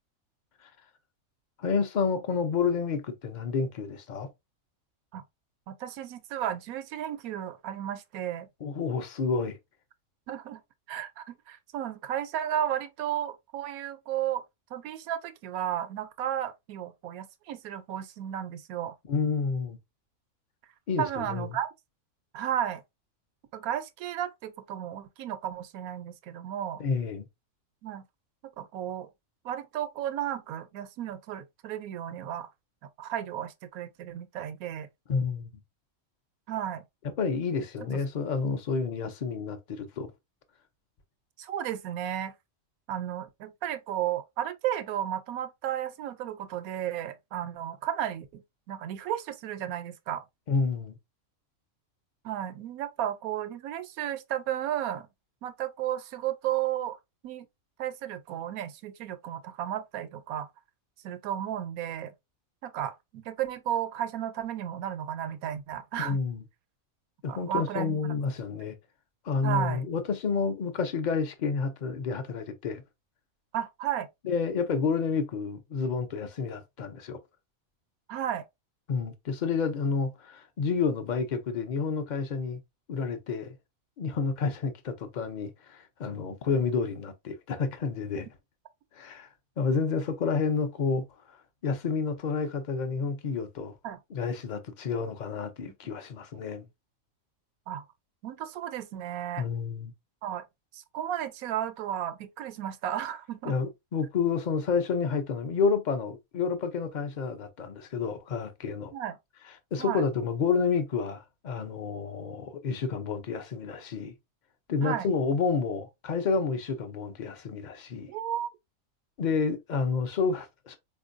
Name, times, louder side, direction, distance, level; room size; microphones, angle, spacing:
voice 1, 1.6-4.3 8.6-9.6 19.1-19.8 20.9-21.6 26.8-27.3 35.1-35.5 37.2-40.1 50.5-51.0 66.0-66.4 67.2-68.8 69.2-72.8 74.2-77.2 78.9-82.6 82.9-83.6 84.0-88.3 88.9-89.3 89.6-91.4 91.6-93.7 94.1-96.7 99.4-99.9 103.5-108.9 109.7-114.1 114.7-118.1 119.2-120.8, left 5 dB, 60° left, 0.4 m, -29 dB
voice 2, 5.7-8.5 10.3-10.6 10.9-14.4 14.7-18.9 21.0-21.7 22.3-22.8 23.5-26.8 27.8-28.1 28.6-29.1 29.4-32.5 33.0-34.9 36.5-36.8 41.4-42.3 42.9-48.4 48.7-50.2 52.2-55.1 55.4-57.0 57.2-57.5 57.8-60.5 61.0-62.1 62.6-66.2 67.3-68.1 69.4-69.8 73.5-74.1 78.1-78.4 93.8-94.0 97.7-97.8 98.2-99.5 100.2-100.4 100.7-103.5 108.9-109.1 109.8-110.0 114.8-115.1 118.1-118.5, right 11 dB, 90° right, 1.0 m, -33 dB
4.3 x 2.6 x 2.5 m
omnidirectional pair, 1.5 m